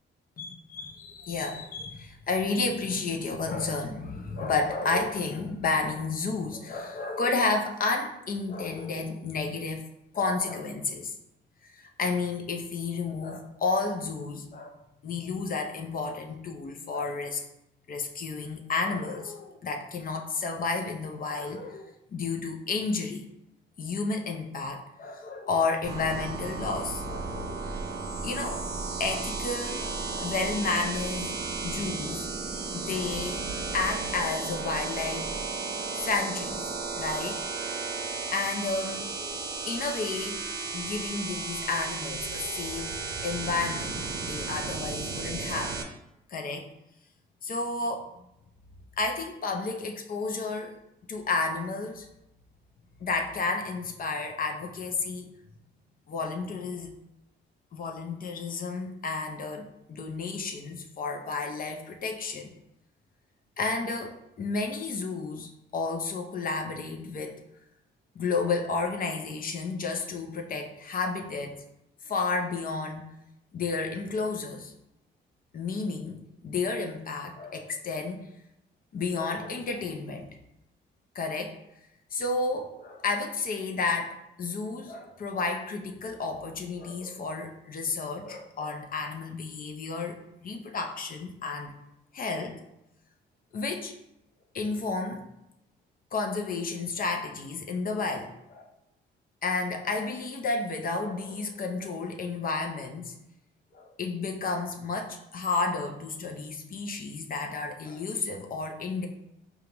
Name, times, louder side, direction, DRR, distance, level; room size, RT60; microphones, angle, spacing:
voice 1, 0.4-9.9 10.1-11.1 11.6-14.7 15.0-17.4 17.9-23.2 23.8-27.8 28.2-28.7 29.0-31.4 31.6-32.3 32.7-33.4 33.7-35.3 35.9-37.7 38.3-40.4 40.7-43.0 43.2-45.8 46.3-46.7 47.4-48.1 49.0-50.8 51.1-52.1 53.0-55.3 56.1-56.9 57.7-62.5 63.6-67.5 68.1-71.6 72.0-73.1 73.5-74.7 75.5-78.3 78.9-80.3 81.1-81.6 82.1-91.7 92.1-92.6 93.5-93.9 94.5-95.3 96.1-98.7 99.4-103.2 103.7-109.1, left 4 dB, 45° left, 3 dB, 0.6 m, -31 dB
sound 1, 25.8-45.8, right 4 dB, 60° right, 0.7 m, -34 dB
5.1 x 2.4 x 2.9 m, 0.86 s
cardioid pair, 90°, 20 cm